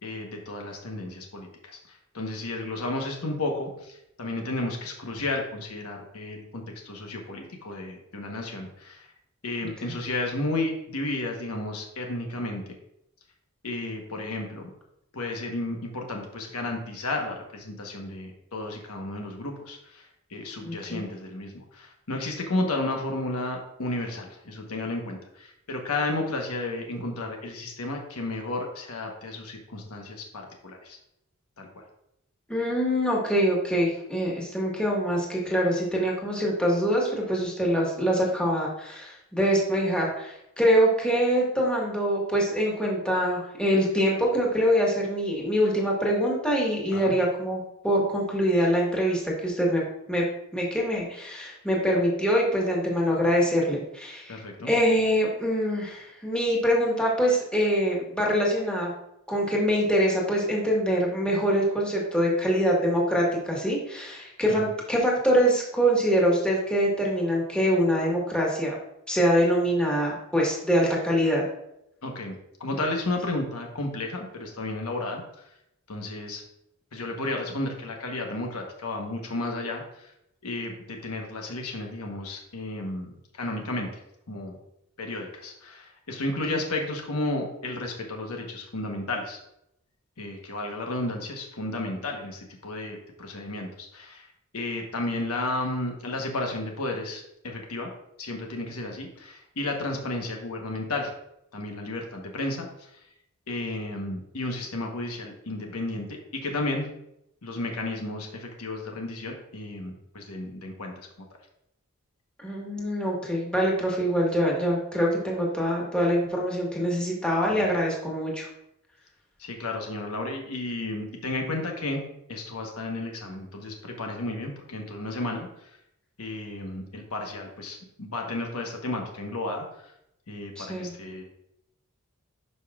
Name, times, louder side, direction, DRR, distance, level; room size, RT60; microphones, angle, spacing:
voice 1, 0.0-9.1 9.4-12.6 13.6-14.7 15.1-31.0 31.6-31.8 46.9-47.1 54.3-54.7 64.5-64.7 72.0-72.3 72.6-75.5 75.9-76.4 76.9-80.1 80.4-84.0 84.3-84.6 85.0-89.4 90.2-94.3 94.5-97.9 98.2-101.1 101.5-103.0 103.5-106.9 107.4-111.1 117.5-117.6 119.4-122.0 122.3-125.7 126.2-129.9 130.3-131.2, left 2 dB, 85° left, 2 dB, 1.2 m, -33 dB
voice 2, 20.6-21.0 32.5-49.8 50.1-50.3 50.5-54.4 54.6-58.9 59.3-68.8 69.1-71.5 112.4-118.5 130.5-130.9, equal, 5° left, -3 dB, 1.6 m, -24 dB
11.0 x 5.3 x 2.5 m, 0.81 s
head